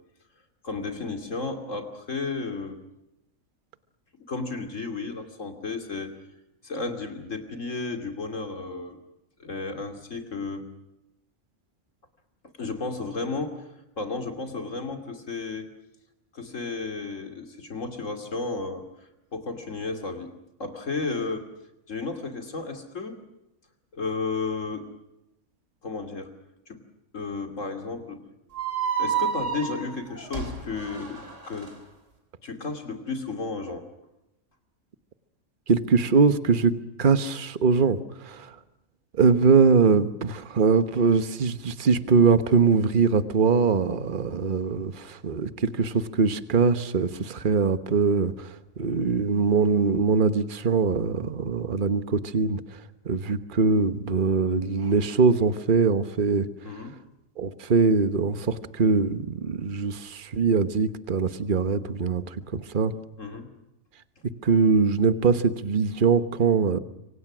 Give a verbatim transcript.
comme définition. Après, euh, comme tu le dis, oui, la santé, c'est, c'est un des des piliers du bonheur, euh, et ainsi que je pense vraiment, pardon, je pense vraiment que c'est que c'est c'est une motivation, euh, pour continuer sa vie. Après, euh, j'ai une autre question. Est-ce que, euh, comment dire, tu, euh, par exemple, est-ce que tu as déjà eu quelque chose que que tu caches le plus souvent aux gens? Quelque chose que je cache aux gens. Euh, ben, pff, un peu- si je, si je peux un peu m'ouvrir à toi, euh, f- quelque chose que je cache, euh, ce serait un peu euh, mon, mon addiction à, à la nicotine, euh, vu que ben, les choses ont fait, ont fait, Mhm. ont fait en sorte que je suis addict à la cigarette ou bien un truc comme ça, Mhm. et que je n'aime pas cette vision quand, euh,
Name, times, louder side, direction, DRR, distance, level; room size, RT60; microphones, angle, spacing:
voice 1, 0.6-2.8 4.3-6.1 6.6-9.0 9.4-10.7 12.6-13.7 14.0-15.7 16.3-20.3 20.6-21.5 21.9-23.2 23.9-24.9 25.8-26.3 26.7-26.8 27.1-28.2 29.0-31.8 32.4-33.9 56.6-57.0 63.2-63.5, left 3 dB, 65° left, 6 dB, 3.0 m, -33 dB
sound 1, 28.5-31.7, right 7 dB, 60° right, 3.7 m, -30 dB
voice 2, 35.7-36.7 37.0-38.5 39.1-52.6 53.0-56.5 57.4-62.9 64.4-66.8, right 5 dB, 40° right, 12 dB, 1.2 m, -22 dB
27.0 x 24.5 x 6.1 m, 0.89 s
omnidirectional pair, 1.4 m